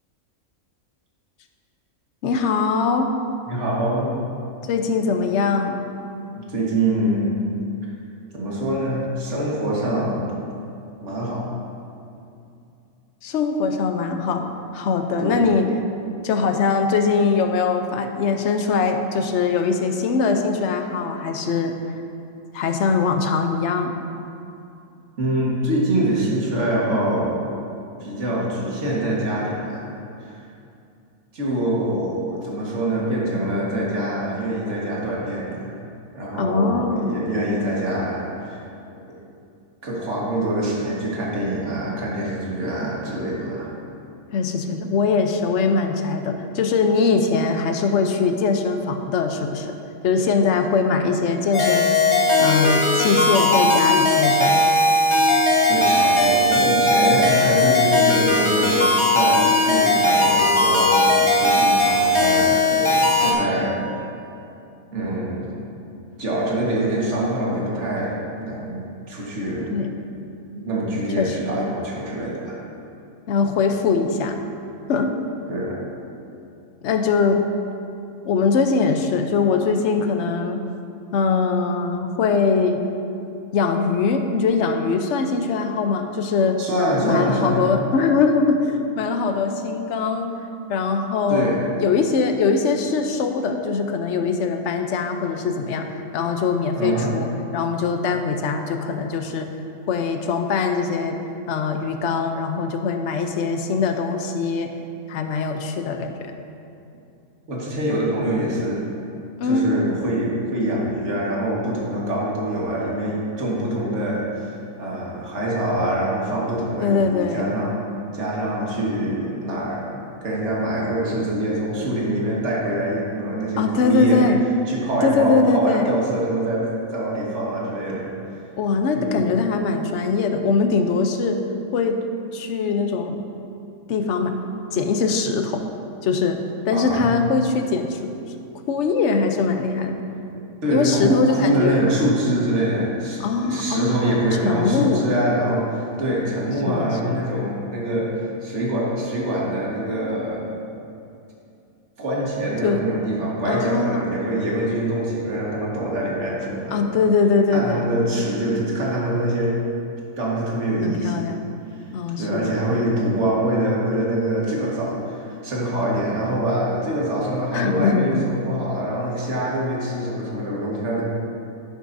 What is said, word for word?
你好，你好，最近怎么样？最近怎么说呢？生活上蛮好。生活上蛮好。好的，那对，你就好像最近有没有发衍生出来，就是有一些新的兴趣爱好，还是还像往常一样？嗯，最近的兴趣爱好比较局限在家里了，就怎么说呢？变成了在家愿意在家锻炼，然后哦，也愿意在家更花更多的时间去看电影啊、看电视剧啊之类的吧。确实确实，我也是，我也蛮宅的。就是你以前还是会去健身房的，是不是？就是现在会买一些健身嗯器械在家里健身。对，差不多。我以前还会去健身房的，在初中大学的时候会经常，但现在嗯脚之类的有点伤了，我就不太能出去对，那么剧烈的去确实打羽毛球之类的了。要恢复一下。对，那就我们最近也是，就我最近可能嗯会养鱼，你觉得养鱼算兴趣爱好吗？就是算买了好算算，多买了好多新缸，然后对，有一些有一些是收的，就是可能有一些人搬家或者是怎么样，然后就免费出，嗯，然后我们就带回家，就可能就是会装扮这些呃鱼缸，然后就会买一些新的东西，还蛮有趣的感觉。我之前有的朋友也是，就是嗯，会会养鱼啊，然后不同的缸都有啊，里面种不同的呃海草啊，然后放不同的对对鱼，加对，上加上去哪跟人家买，或者是直接从树林里面带回来呃那些啊，对对芦叶对，去泡一泡，对对对对泡完掉对，色之后再再往里放啊之类的。哇，那感觉他还蛮专业的。我们顶多是会去那种地方买捡一些石头，就是，但是他会啊，去捡树枯叶，还是蛮厉害的。因为对，石头就枯枯的那种感觉树枝之类的，石哦石头也哦，会有那种沉木，树枝啊，然后对沉木啊，然后是是，那种那个水管水管的那个关前的那种地就方，拐角的也会也会去弄几个让他们躲在里面什么的。啊，对对对对看他们的对，池，就是看他们的那些缸就特别有意思。很漂亮。哦，对，而且还是是，会有补光，为了为了那个这个藻生好一点，然后把这个藻生的好，另外一个又生不好了，然后虾又会吃什么什么什么东西，那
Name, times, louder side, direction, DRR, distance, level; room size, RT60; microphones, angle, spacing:
voice 1, 2.2-3.1 4.7-5.8 13.2-15.7 16.2-21.7 22.5-23.9 36.4-37.2 44.3-49.7 50.0-51.9 52.4-54.6 69.7-70.0 71.2-71.3 73.3-74.4 74.9-75.1 76.8-77.4 78.2-80.7 81.1-82.8 83.5-86.6 87.0-90.3 90.7-95.9 96.1-97.3 97.5-99.5 99.9-101.2 101.5-104.7 105.1-106.3 109.4-109.7 116.8-117.4 123.6-124.4 125.0-125.9 128.6-131.4 131.7-132.0 132.3-133.2 133.9-134.3 134.7-135.6 136.0-136.4 136.7-138.1 138.7-140.0 140.7-141.9 143.2-145.0 146.7-147.2 152.6-152.8 153.5-154.0 156.7-157.8 160.8-161.4 161.9-162.6 167.5-168.2, left 4 dB, 60° left, 5 dB, 0.9 m, -21 dB
voice 2, 3.5-4.2 6.4-7.4 8.3-10.4 11.0-11.5 15.2-15.4 25.2-27.6 28.0-29.9 30.2-30.4 31.3-35.7 36.1-38.6 39.1-39.2 39.8-43.7 55.7-63.8 64.9-65.5 66.2-69.7 70.5-72.6 75.5-75.8 86.6-87.7 91.3-91.6 96.8-97.1 107.5-108.9 109.4-117.8 118.1-124.3 124.7-128.1 128.9-129.3 136.7-137.1 140.6-150.6 152.0-156.9 157.5-159.6 160.2-161.3 162.2-171.0, right 1 dB, 55° right, -5 dB, 1.9 m, -24 dB
sound 1, 51.5-63.3, left 2 dB, 20° left, 1.2 m, -18 dB
11.0 x 9.0 x 2.7 m, 2.6 s
omnidirectional pair, 1.5 m